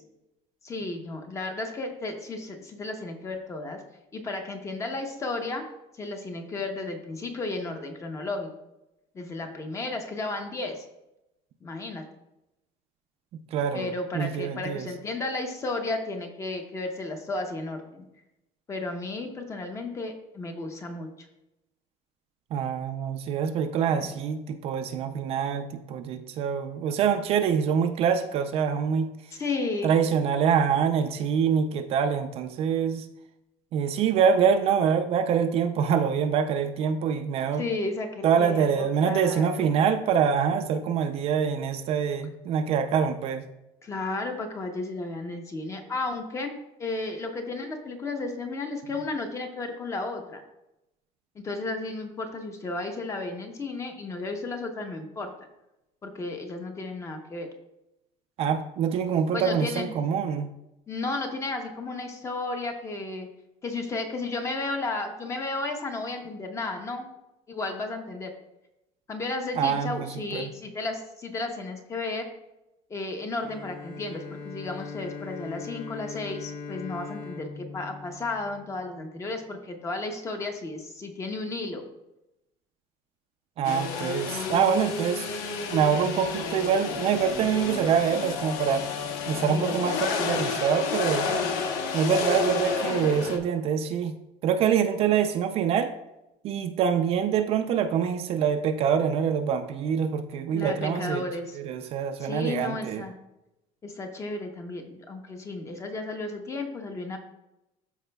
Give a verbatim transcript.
Sí, no, la verdad es que te- si usted se las tiene que ver todas y para que entienda la historia, se las tiene que ver desde el principio y en orden cronológico. Desde la primera, es que ya van diez, imagínate. Claro, Pero para que, para que usted definitivamente. entienda la historia, tiene que, que vérselas todas y en orden. Pero a mí personalmente me gusta mucho. Ah, sí, las películas así, tipo Destino Final, tipo Jigsaw, o sea, son chéveres y son muy clásicas, o sea, son muy Sí, tradicionales ajá, en el cine y qué tal, entonces, eh, sí, voy a, voy a- no, voy a, voy a caer el tiempo, a lo bien, voy a caer el tiempo y me veo sí, saqué el todas las de, tiempo, al menos de Destino claro. Final para ajá, estar como al día en esta, de- en la que sacaron, pues. Claro, para que vaya y se la vean en el cine. Aunque eh, lo que tienen las películas de este final es que una no tiene que ver con la otra. Entonces así no importa si usted va y se la ve en el cine y no se ha visto las otras, no importa, porque ellas no tienen nada que ver. Ah, no tiene como un Pues no protagonista en tienen, común. no, no tienen así como una historia que, que si usted, que si yo me veo la, yo me veo esa, no voy a entender nada, no, igual vas a entender. Cambio las de Ah, Jigsaw, pues sí, súper. sí te las, sí te las tienes que ver eh, en orden para que entiendas, porque si digamos te ves por allá las cinco las seis pues no vas a entender qué pa- ha pasado en todas las anteriores, porque toda la historia sí, es, sí tiene un hilo. Ah, entonces, ah, bueno, entonces me ahorro un poquito igual, no, igual también me gustaría verlas como para estar un poco más familiarizado, pero es verdad, es verdad que eso es de entonces sí, creo que elegir entre la Destino Final y también de pronto la, como dijiste, la de Pecadores, ¿no? La de los vampiros, porque, uy, La la de trama se ve Pecadores. chévere, o sea, suena Sí, no, elegante. está, está chévere también, aunque sí, esa ya salió hace tiempo, salió en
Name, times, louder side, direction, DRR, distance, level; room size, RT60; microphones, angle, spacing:
voice 1, 0.6-3.8 4.1-5.6 6.0-8.5 9.1-10.8 11.6-12.0 13.7-18.1 18.7-21.1 23.9-24.1 29.4-29.9 37.6-39.7 43.8-50.4 51.3-55.3 56.0-57.5 59.3-59.9 60.9-63.3 63.6-67.1 67.5-68.3 69.1-72.3 72.9-81.8 89.5-90.1 100.5-101.6 102.2-103.1 103.8-107.2, left 2 dB, 20° left, 4 dB, 0.8 m, -33 dB
voice 2, 13.5-14.9 22.5-29.4 29.8-33.1 33.7-37.6 38.2-43.4 58.4-60.5 69.6-70.5 83.6-85.3 85.7-88.9 89.3-91.3 91.9-94.2 94.4-95.9 96.4-101.2 101.5-103.0, right 7 dB, 45° right, 7 dB, 0.4 m, -25 dB
Bowed string instrument, 73.4-79.1, left 5 dB, 35° left, 1.5 m, -40 dB
sound 1, 83.6-93.4, left 5 dB, 85° left, 0.9 m, -30 dB
13.0 x 4.9 x 2.2 m, 0.90 s
cardioid pair, 175°, 15 cm